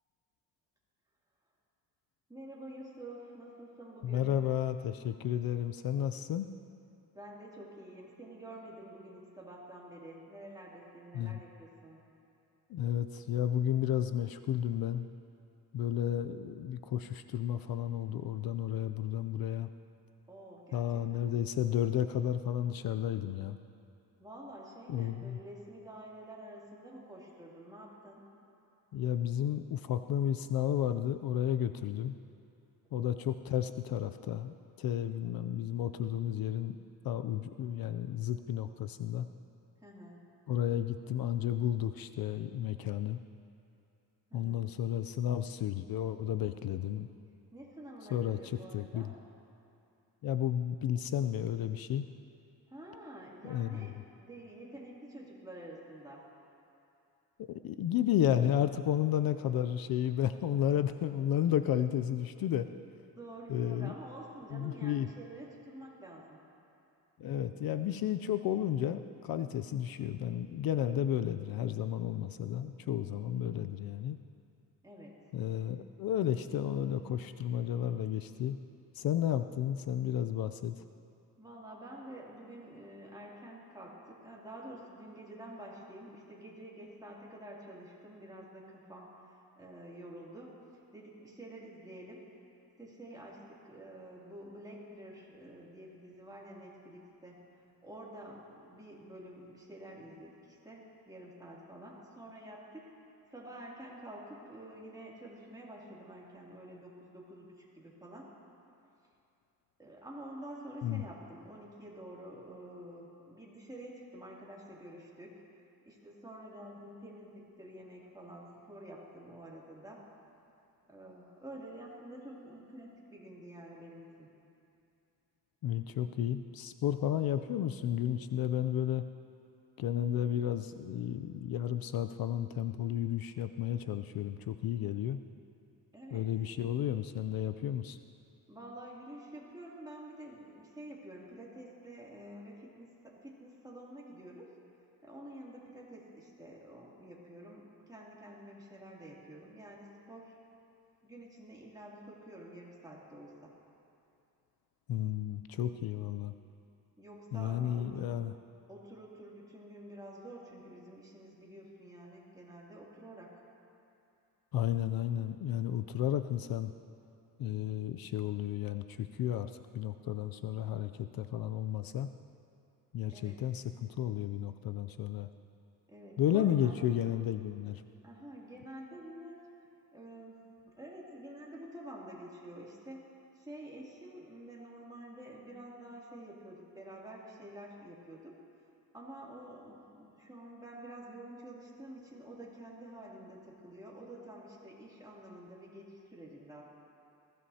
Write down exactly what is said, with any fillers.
Merhaba Yusuf, nasılsın bugün? Merhaba, teşekkür ederim. Sen nasılsın? Ben de çok iyiyim. Seni görmedim bugün hiç sabahtan beri. Nerelerdesin, neler Evet, yapıyorsun? evet. Ya bugün biraz meşguldüm ben. Böyle bir koşuşturma falan oldu. Oradan oraya, buradan buraya. Oh, Daha gerçekten mi? neredeyse dörde kadar falan dışarıdaydım ya. Vallahi şey mi, böyle Ee, resmi daireler arasında mı koşturdun, ne yaptın? Ya bizim ufaklığın bir sınavı vardı. Oraya götürdüm. O da çok ters bir tarafta. T bilmem bizim oturduğumuz yerin daha ucu, yani zıt bir noktasında. Hı hı, Oraya gittim anca bulduk işte mekanı. hı hı. Ondan sonra sınav sürdü. Orada bekledim. Ne sınavına Sonra giriyor bu çıktık. Bir- arada? Ya bu bilsem mi öyle bir şey? Ha, yani Ee, de, yetenekli çocuklar arasında. gibi yani artık onun da ne kadar şeyi ben onlara da onların da kalitesi düştü de Doğru doğru ee, ama olsun canım, yani bir gibi. şeylere tutunmak lazım. Evet ya bir şey çok olunca kalitesi düşüyor. Ben genelde böyledir. Her zaman olmasa da çoğu zaman böyledir yani. Evet. Ee, Öyle işte öyle koşturmacalar da geçti. Sen ne yaptın? Sen biraz bahset. Valla ben de bugün e, erken kalktık. Ha, daha doğrusu dün geceden başlayayım. İşte gece geç saate kadar çalıştım. Biraz da kafam e, yoruldu. Dedik bir şeyler izleyelim. İşte şey açtık, e, bu Black Mirror e, diye bir dizi var ya Netflix'te. Orada bir bölüm bir şeyler izledik işte yarım saat falan. Sonra yattık. Sabah erken kalkıp e, yine çalışmaya başladım erken, öyle dokuz dokuz buçuk gibi falan. Eee, ama ondan sonra şey Hmm. yaptım. on ikiye doğru eee, bir dışarıya çıktım. Arkadaşla görüştük. İşte sonra geldim, temizliktir, yemek falan, spor yaptım o arada da. Eee, öyle aslında çok pratik bir gündü yani benim için. İyi, çok iyi. Spor falan yapıyor musun gün içinde? Ben böyle genelde biraz e, yarım saat falan tempolu yürüyüş yapmaya çalışıyorum. Çok iyi geliyor. Öyle bir Evet. şey oluyor mu? Sen de yapıyor musun? Vallahi yürüyüş yapıyorum. Ben bir de şey yapıyorum. Pilatesle e, ve fitness fitness salonuna gidiyoruz. E, onun yanında pilates işte o, yapıyorum. Kendi kendime bir şeyler de yapıyorum. Yani spor gün içinde illa bir sokuyorum, yarım saatte olsa. Hmm, çok iyi valla. Yoksa Yani e, yani otur otur bütün gün biraz zor. Çünkü bizim işimiz biliyorsun yani genelde oturarak. aynen aynen. Yani oturarak insan e, şey oluyor yani çöküyor artık bir noktadan sonra harekette falan olmasa gerçekten Evet. sıkıntı oluyor bir noktadan sonra. Evet. Bu Böyle mi arada geçiyor genelde günler? aha, genelde günler e, evet genelde bu tavanda geçiyor. İşte şey eşimle normalde biraz daha şey yapıyorduk, beraber bir şeyler yapıyorduk. Ama o şu an ben biraz yoğun çalıştığım için o da kendi halinde takılıyor. O da tam işte iş anlamında bir geçiş sürecinde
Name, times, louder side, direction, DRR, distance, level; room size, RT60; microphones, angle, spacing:
voice 1, 2.3-4.3 7.1-12.0 20.3-21.4 24.2-28.2 39.8-40.3 44.3-44.7 47.5-49.1 52.7-56.2 60.5-60.7 63.1-66.4 74.8-75.3 81.4-90.6 90.9-92.3 92.8-97.4 97.8-102.9 103.3-108.3 109.8-115.4 115.9-120.0 120.9-124.3 130.0-130.2 135.9-136.3 138.5-144.5 145.0-150.4 151.0-153.5 157.0-158.2 158.7-163.4 173.1-173.4 175.9-176.8 178.0-179.4 179.9-183.1 183.4-188.3 188.9-196.6, right 1 dB, 10° right, -5 dB, 2.7 m, -49 dB
voice 2, 4.0-6.5 11.1-11.4 12.7-15.1 15.7-19.7 20.7-23.6 24.9-25.4 28.9-32.2 32.9-36.8 37.0-39.3 40.5-43.2 44.3-47.1 48.1-49.1 50.2-52.1 53.4-53.9 57.5-62.7 63.5-63.9 64.5-65.1 67.2-74.2 75.3-78.6 78.9-80.8 110.8-111.0 125.6-129.0 129.8-135.2 136.1-138.0 154.9-156.3 157.3-158.3 164.5-166.7 167.4-172.1 172.9-175.3 176.2-177.8, left 11 dB, 65° left, 10 dB, 0.5 m, -32 dB
20.5 x 16.0 x 2.8 m, 2.6 s
cardioid pair, 120°, 38 cm